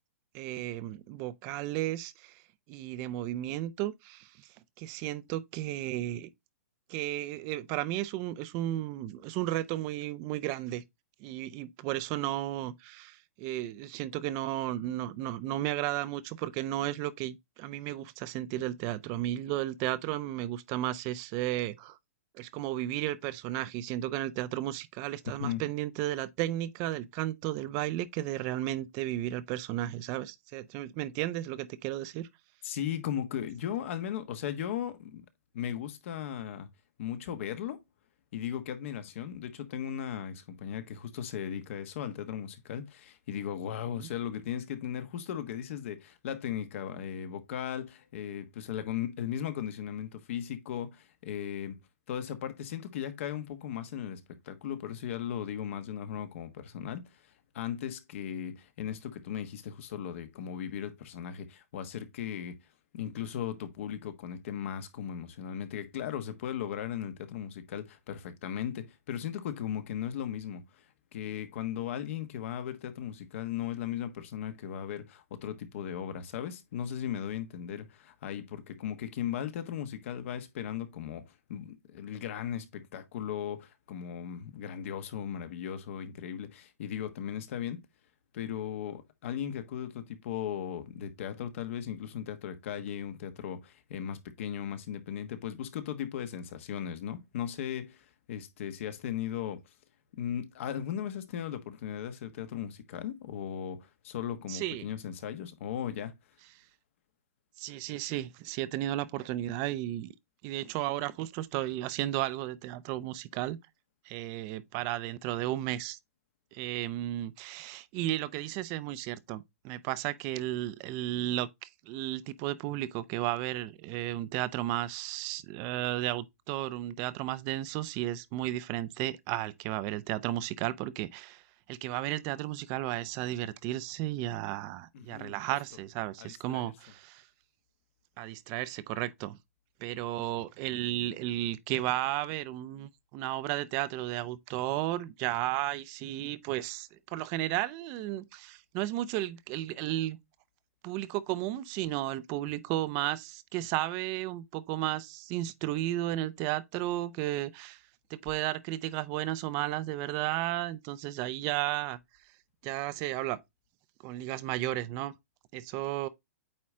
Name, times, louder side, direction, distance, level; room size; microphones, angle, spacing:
voice 1, 0.3-2.4 2.7-4.5 4.8-6.3 6.9-10.8 11.2-22.0 22.3-32.3 44.0-44.1 104.5-104.9 107.6-110.1 110.4-113.6 114.0-116.0 116.5-131.4 131.7-137.3 138.2-139.4 139.8-150.2 150.8-157.8 158.1-162.0 162.6-163.4 164.0-165.1 165.5-166.1, right 15 dB, 35° right, 0.6 m, -34 dB
voice 2, 32.6-35.2 35.5-36.7 37.0-37.8 38.3-51.8 52.1-62.6 62.9-87.8 88.3-99.6 100.1-106.1 134.9-135.3 136.2-136.7, left 9 dB, 60° left, 1.3 m, -37 dB
8.7 x 3.1 x 3.5 m
hypercardioid pair, 135°, 8 cm